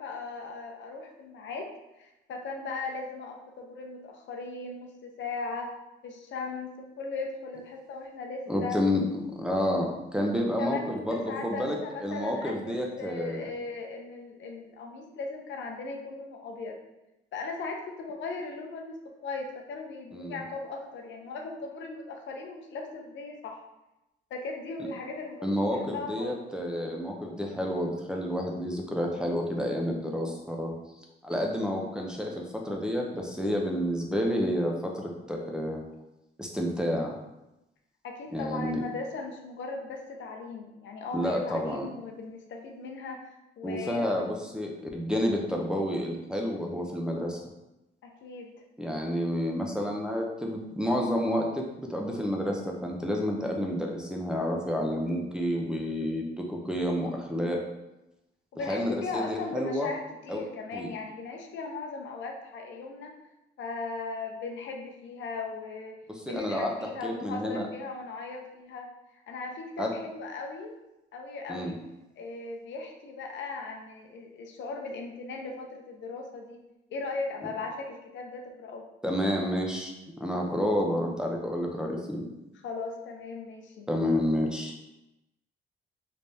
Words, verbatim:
آه، اروح في الميعاد. فكان بقى لازم اقف في طابور المتأخرين نص ساعة في الشمس، وكله يدخل الحصة واحنا لسه. ممكن. اه كان بيبقى وكمان موقف كنت برضه، خد ساعات انسى بالك مثلا المواقف البس ديت. آه، آه، ان ال- القميص لازم كان عندنا يكون لونه ابيض. فانا ساعات كنت بغير اللون والبس اوف وايت، فكانوا بيدوني مم. عقاب اكتر، يعني واقفة في طابور المتأخرين ومش لابسة بدية صح. فكانت دي من الحاجات اللي ما كنتش المواقف بحبها ديت، خالص. آه، المواقف دي حلوة، بتخلي الواحد ليه ذكريات حلوة كده أيام الدراسة. على قد ما هو كان شايف الفترة ديت، بس هي بالنسبة لي هي فترة آه، استمتاع أكيد طبعا يعني. المدرسة مش مجرد بس تعليم، يعني اه لا هي طبعا. تعليم وبنستفيد منها. وفيها وأكيد. بصي الجانب التربوي الحلو هو في المدرسة. يعني مثلا هت- معظم وقتك بتقضي في المدرسة، فأنت لازم تقابل مدرسين هيعرفوا يعلموكي ويدوكوا قيم وأخلاق. الحياة وبنحس المدرسية فيها دي أصلا حلوة بمشاعر كتير كمان، أوي. يعني بنعيش فيها معظم أوقات ح- يومنا. فبنحب فيها بصي أنا لو وبنضحك قعدت فيها أحكي لك من ونهزر هنا. فيها ونعيط فيها. أنا في كتاب حد. حلو قوي قوي مم. قوي. آه، بيحكي بقى عن الشعور بالامتنان لفترة الدراسة دي. ايه رأيك ابقى ابعتلك الكتاب ده تقرأه؟ تمام ماشي، أنا هقراه وبرد عليك أقول لك رأيي فيه. خلاص تمام ماشي. تمام ماشي.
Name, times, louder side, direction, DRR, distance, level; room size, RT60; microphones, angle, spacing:
voice 1, 0.0-1.7 2.0-5.7 6.0-8.8 10.6-16.8 17.3-19.0 19.2-23.6 24.3-25.5 25.7-26.5 38.0-43.2 43.6-44.3 48.0-48.5 58.5-63.1 63.6-66.0 66.3-68.9 69.3-70.7 71.1-71.8 72.1-76.6 76.9-78.8 82.6-83.9, left 3 dB, 70° left, 2 dB, 0.6 m, -38 dB
voice 2, 8.5-13.5 20.1-20.4 24.8-24.9 25.4-30.7 31.2-34.9 35.3-35.8 36.4-37.1 38.3-38.8 41.1-41.9 43.6-47.4 48.8-57.6 58.7-59.9 60.3-60.4 60.7-60.9 66.2-66.7 67.0-67.7 69.8-69.9 71.5-71.7 79.0-82.3 83.9-84.7, equal, 5° right, -1 dB, 0.6 m, -30 dB
3.4 x 3.2 x 2.7 m, 0.94 s
cardioid pair, 90°, 20 cm